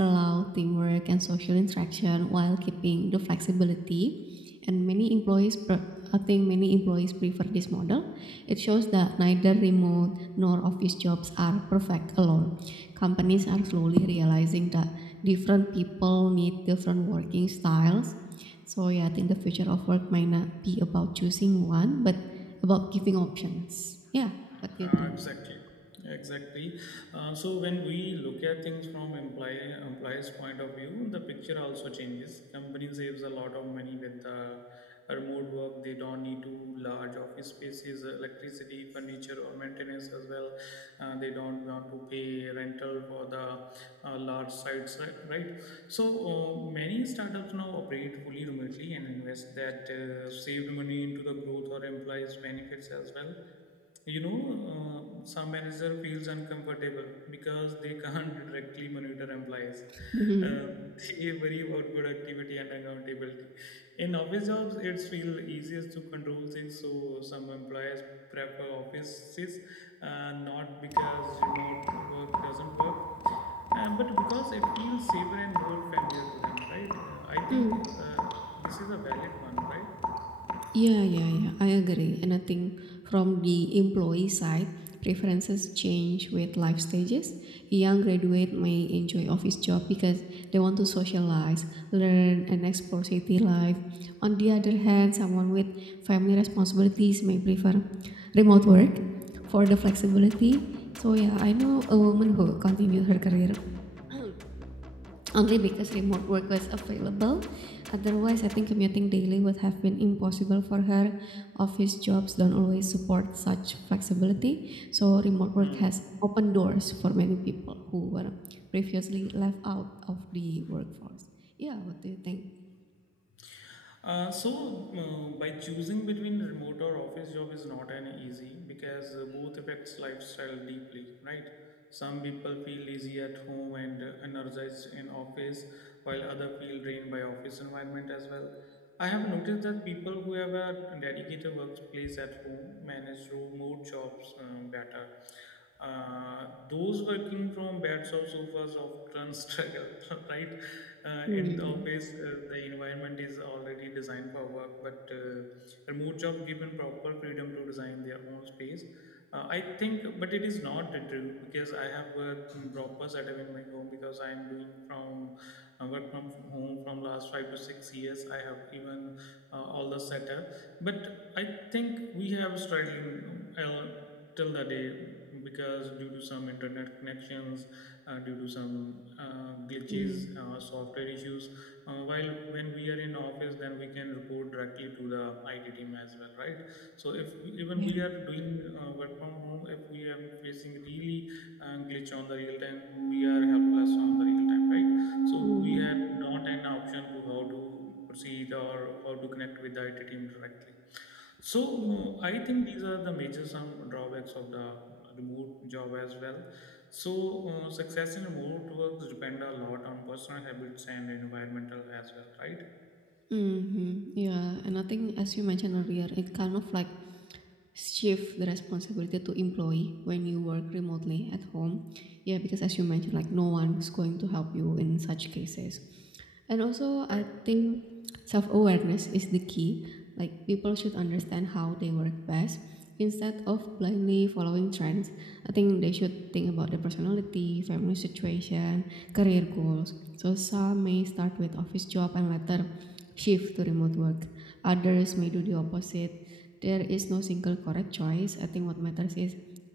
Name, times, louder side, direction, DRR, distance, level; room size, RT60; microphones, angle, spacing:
voice 1, 0.0-4.1 4.6-5.8 6.1-18.0 18.4-22.2 22.6-24.3 24.8-25.2 60.1-60.6 77.5-77.8 80.7-84.7 85.0-98.9 99.5-100.6 101.0-103.6 104.1-104.3 105.3-115.9 116.2-117.5 117.9-118.3 118.7-121.2 121.6-122.4 139.1-139.2 151.3-151.8 179.9-180.3 187.8-188.0 195.4-195.9 201.8-202.0 213.3-216.9 217.8-225.8 226.5-227.8 228.3-232.6 233.0-239.9 240.2-242.7 243.2-246.1 246.6-249.3, right 1 dB, 25° right, 10 dB, 0.4 m, -27 dB
voice 2, 24.5-25.6 26.0-53.4 54.1-68.0 68.3-73.0 73.2-78.3 78.6-79.9 115.6-115.9 123.4-131.4 131.9-138.5 139.0-173.9 174.4-212.6 227.1-227.3, left 2 dB, 65° left, 8 dB, 1.1 m, -37 dB
Raindrop / Drip, 70.9-81.4, equal, 25° left, 1.5 m, -33 dB
sound 1, 99.3-108.7, equal, ahead, 0.8 m, -44 dB
sound 2, 192.9-199.4 199.7-199.8, right 5 dB, 40° left, 2.0 m, -29 dB
14.0 x 8.6 x 7.5 m, 2.3 s
head